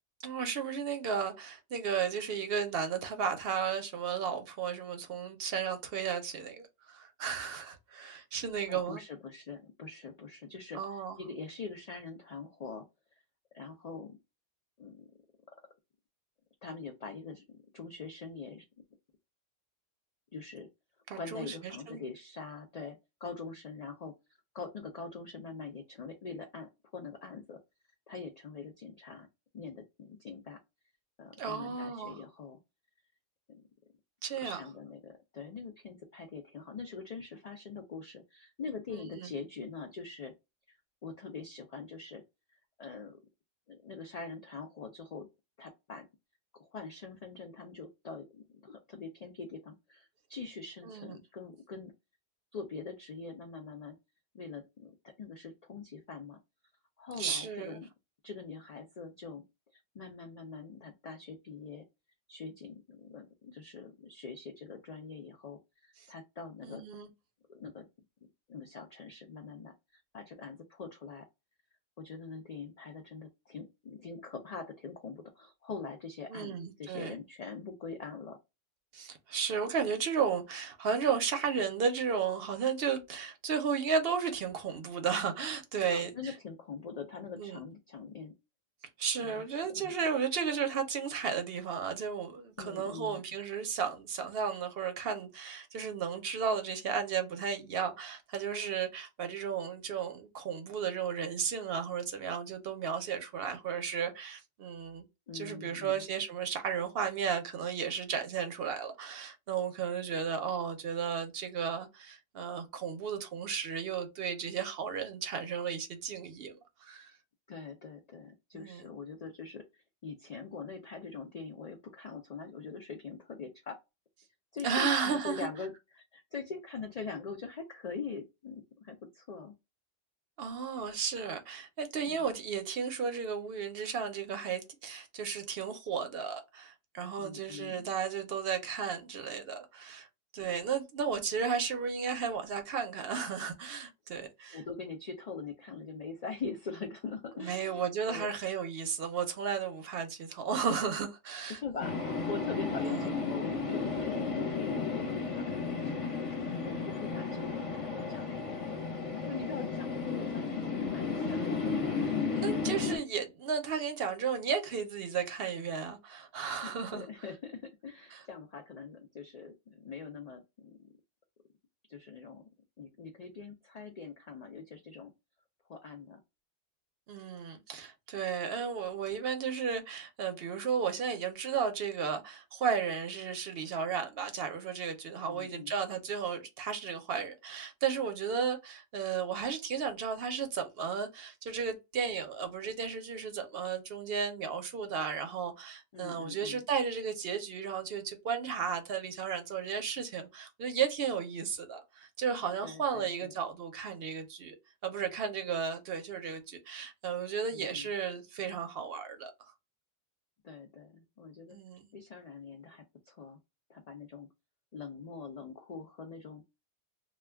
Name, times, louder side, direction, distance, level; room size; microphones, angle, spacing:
voice 1, 0.2-9.0 10.7-11.2 21.1-22.0 31.4-32.2 34.2-34.6 39.0-39.3 50.9-51.2 57.2-57.8 66.6-67.1 76.3-77.2 78.9-86.1 87.4-87.6 89.0-105.0 105.3-116.6 116.8-117.1 118.5-118.8 124.6-125.5 130.4-140.1 140.3-144.6 147.4-151.6 152.9-153.0 162.0-167.0 168.1-168.2 177.1-204.6 204.8-209.3 211.5-211.9, right 7 dB, 60° right, 0.7 m, -34 dB
voice 2, 8.7-12.9 13.5-14.2 14.8-15.1 16.6-18.7 20.3-20.7 21.2-24.1 24.5-27.6 28.1-29.3 29.5-30.6 31.2-32.6 33.5-33.7 34.4-40.3 40.7-40.8 41.0-42.2 42.5-43.2 43.7-45.3 45.6-46.1 46.5-51.9 52.5-54.0 54.3-56.4 57.0-57.9 58.2-59.4 59.7-61.8 62.3-66.8 67.5-67.9 68.5-71.3 72.0-78.4 85.8-88.3 89.2-89.9 92.6-93.2 105.3-106.0 117.5-123.8 124.5-129.5 132.1-132.3 137.2-137.9 144.5-148.3 151.5-156.3 156.7-161.4 162.2-162.6 166.6-170.9 171.9-172.5 172.8-175.1 175.7-176.2 185.2-185.8 195.9-196.7 202.6-203.3 207.5-207.9 210.4-211.6 211.9-213.4 213.7-214.3 214.7-216.4, left 5 dB, 80° left, 0.3 m, -43 dB
sound 1, 151.8-163.0, left 5 dB, 30° left, 0.8 m, -33 dB
2.3 x 2.2 x 3.2 m
omnidirectional pair, 1.2 m